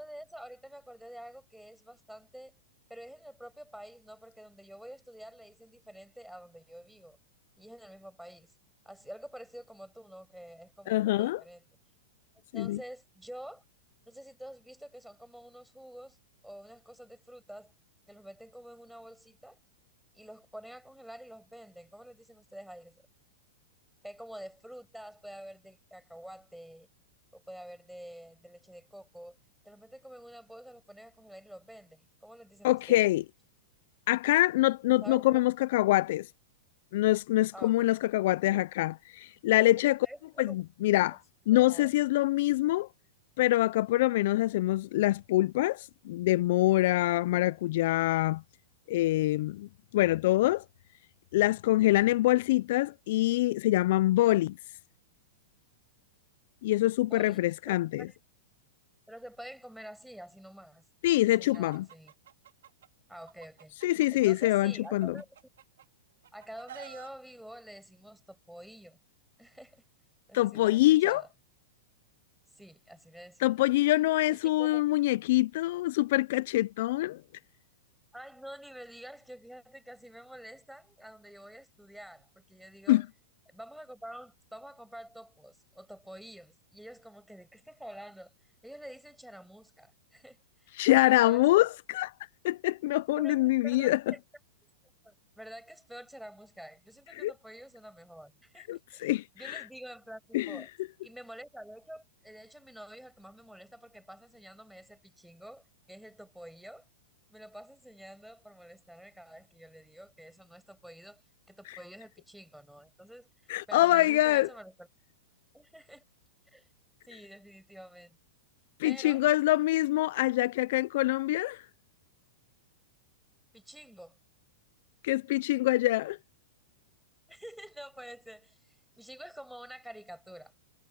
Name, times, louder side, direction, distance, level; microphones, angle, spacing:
voice 1, 0.0-2.6 2.9-7.2 7.6-8.5 8.9-11.6 12.5-13.6 14.1-16.2 16.4-17.7 18.1-19.6 20.1-23.0 24.0-26.9 27.3-29.4 29.6-33.1 35.0-35.4 37.5-37.9 39.8-40.6 41.5-41.9 47.5-47.6 57.1-58.2 59.1-60.8 61.4-62.1 63.1-63.8 64.1-65.3 66.3-69.0 69.4-69.8 70.3-71.3 72.5-73.6 74.3-74.8 78.1-83.0 83.5-88.3 88.6-90.4 90.6-91.5 93.2-94.2 95.0-100.7 101.0-106.8 107.3-111.2 111.5-114.9 115.5-116.0 116.5-116.7 117.1-118.2 118.8-119.2 123.5-124.2 127.3-130.5, equal, ahead, 7.1 m, -48 dB
voice 2, 10.9-11.4 12.5-12.8 32.6-33.2 34.1-36.3 36.9-40.0 40.4-41.2 41.5-42.9 43.4-48.4 48.9-49.7 49.9-50.6 51.3-54.6 56.6-58.1 61.0-61.9 63.8-65.2 70.3-71.2 73.4-77.2 82.9-83.1 90.7-92.1 92.4-94.1 97.2-97.3 98.7-99.6 100.3-100.6 111.7-111.8 113.5-114.5 118.8-121.6 125.0-126.2, left 16 dB, 60° left, 0.3 m, -25 dB
Chicken rooster, 61.1-62.9 63.3-65.9 66.2-67.1, right 10 dB, 85° right, 1.9 m, -51 dB
hypercardioid pair, 145°, 0 cm